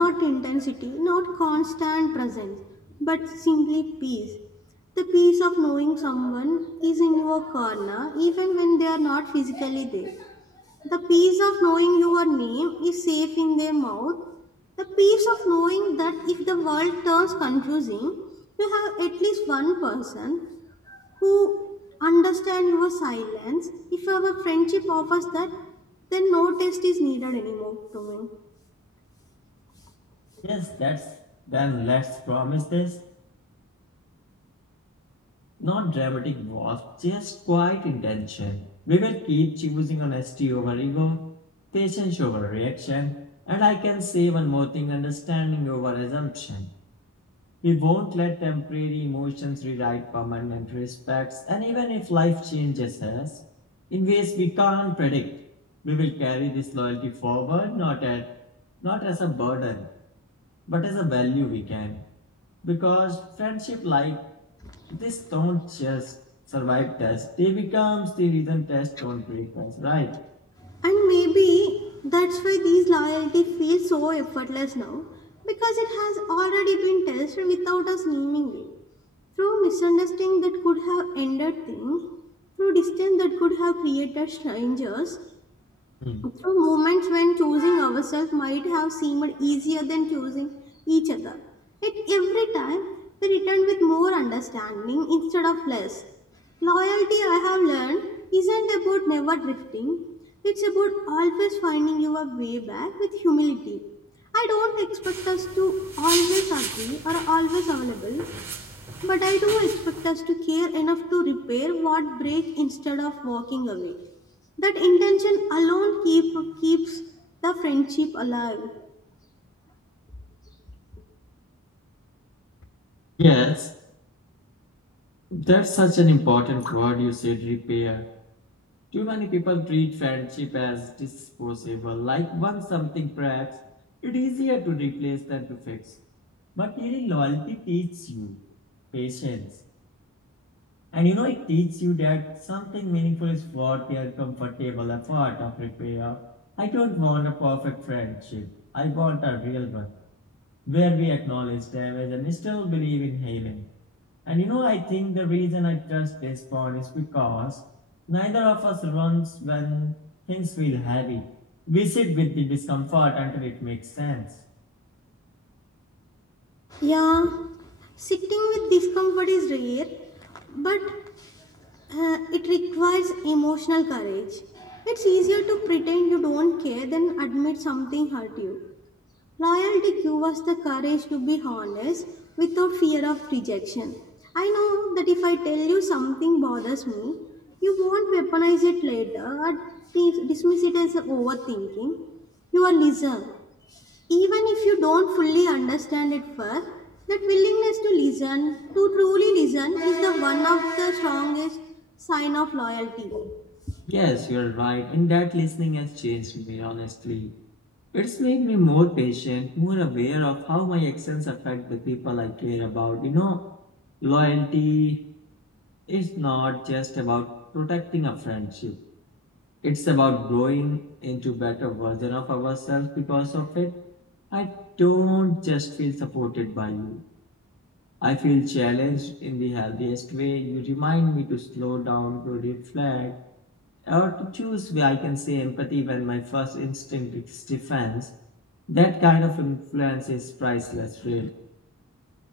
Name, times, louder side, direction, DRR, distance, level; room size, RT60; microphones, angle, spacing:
voice 1, 0.0-2.6 3.0-4.3 5.0-10.3 10.8-14.1 14.8-18.1 18.6-20.4 20.9-21.5 22.0-23.6 23.9-25.5 26.1-28.3 64.6-64.7 70.8-71.8 72.0-75.0 75.4-78.6 79.4-82.0 82.6-85.2 86.4-90.5 90.9-91.4 91.8-92.8 93.2-96.0 96.6-98.0 98.3-100.0 100.4-103.8 104.3-108.2 109.0-113.9 114.6-117.0 117.4-118.9 166.7-167.4 168.0-169.9 170.3-170.8 171.2-171.3 171.9-178.6 179.4-182.0 182.4-184.0 184.3-187.2 187.6-189.6 189.9-192.0 192.5-193.3 194.1-196.7 197.1-201.6 202.1-203.3, left 1 dB, 15° left, 4 dB, 2.6 m, -23 dB
voice 2, 30.4-31.1 31.5-33.0 35.6-41.2 41.7-43.2 43.5-46.7 47.6-53.3 53.9-55.3 55.8-58.3 58.8-59.9 60.7-62.0 62.6-64.2 64.9-66.1 66.5-70.1 86.0-86.3 123.2-123.7 125.3-128.0 128.9-131.1 131.4-133.6 134.0-135.8 136.6-138.4 138.9-139.5 140.9-146.2 146.6-148.5 148.7-149.9 150.7-153.6 154.3-157.6 158.1-159.9 160.3-161.3 161.7-164.3 203.9-207.3 207.9-213.4 214.0-215.0 215.9-218.8 219.6-223.7 224.3-227.0 228.0-233.2 233.9-238.1 238.7-241.3, left 2 dB, 60° left, 9 dB, 1.1 m, -24 dB
sound 1, 105.0-110.1, right 5 dB, 10° right, 4.0 m, -34 dB
27.5 x 20.5 x 7.5 m, 0.77 s
head